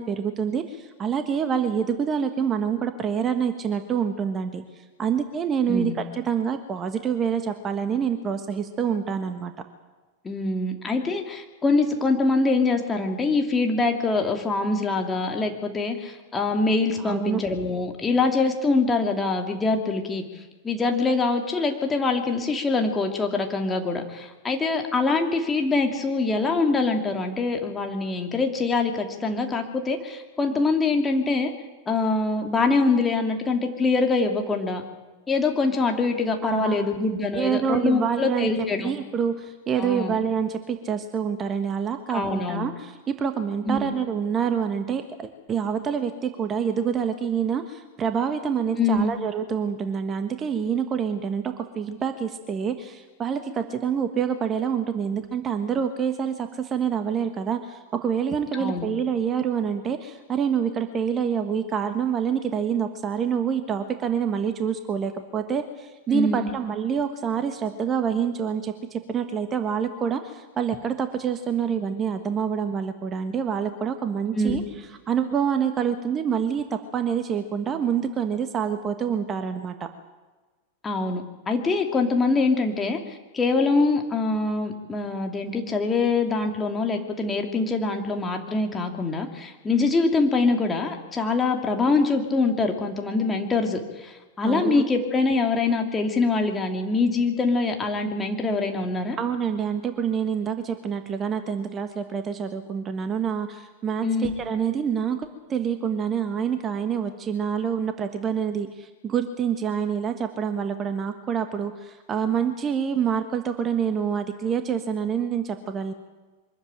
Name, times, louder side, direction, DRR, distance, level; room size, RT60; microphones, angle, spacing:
voice 1, 0.0-4.6 5.0-9.5 17.0-17.4 36.4-37.0 37.3-38.5 38.8-74.6 75.1-79.9 94.4-94.8 99.2-115.9, right 7 dB, 25° right, 8 dB, 1.5 m, -27 dB
voice 2, 5.7-6.0 10.2-20.2 20.6-31.5 31.9-34.8 35.3-38.9 39.8-40.1 42.1-42.7 43.7-43.9 48.8-49.1 58.5-58.9 66.1-66.5 74.3-74.6 80.8-99.2 104.0-104.3, left 3 dB, 15° left, 3 dB, 2.7 m, -24 dB
23.5 x 14.0 x 8.9 m, 1.2 s
figure-of-eight pair, 90°, 0 cm